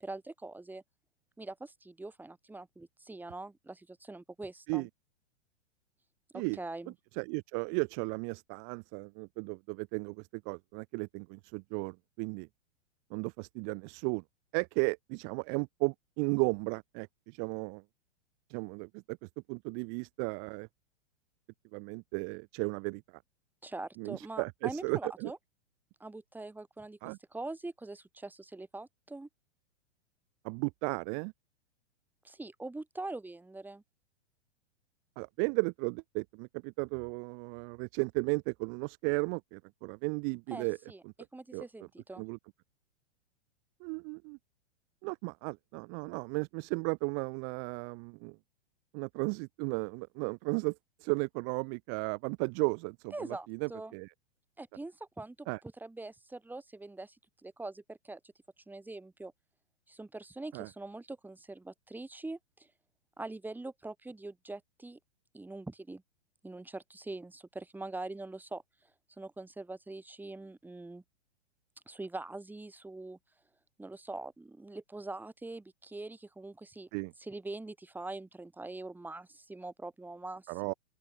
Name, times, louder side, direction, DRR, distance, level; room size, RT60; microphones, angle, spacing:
voice 1, 0.0-0.8 1.4-4.9 6.3-6.9 23.6-25.4 26.0-29.3 32.2-33.8 40.5-41.0 41.3-42.3 53.1-53.9 54.6-55.5 55.8-57.2 57.4-58.2 58.7-59.3 59.9-62.7 63.2-65.0 65.3-66.0 66.4-68.6 69.2-71.0 71.9-73.2 73.8-76.9 77.2-80.7, right 2 dB, 5° right, 2.5 m, -43 dB
voice 2, 7.1-12.5 13.1-14.2 14.5-17.8 18.5-19.2 19.5-20.7 21.7-23.2 24.0-25.3 27.0-27.2 30.4-31.3 35.2-40.8 41.0-41.1 41.5-41.6 42.2-42.4 43.8-44.4 45.0-48.4 48.9-54.1 55.5-55.6 60.5-60.7 76.9-77.1 80.5-80.7, right 40 dB or more, 35° right, 0.7 m, -35 dB
open air
figure-of-eight pair, 110°, 35 cm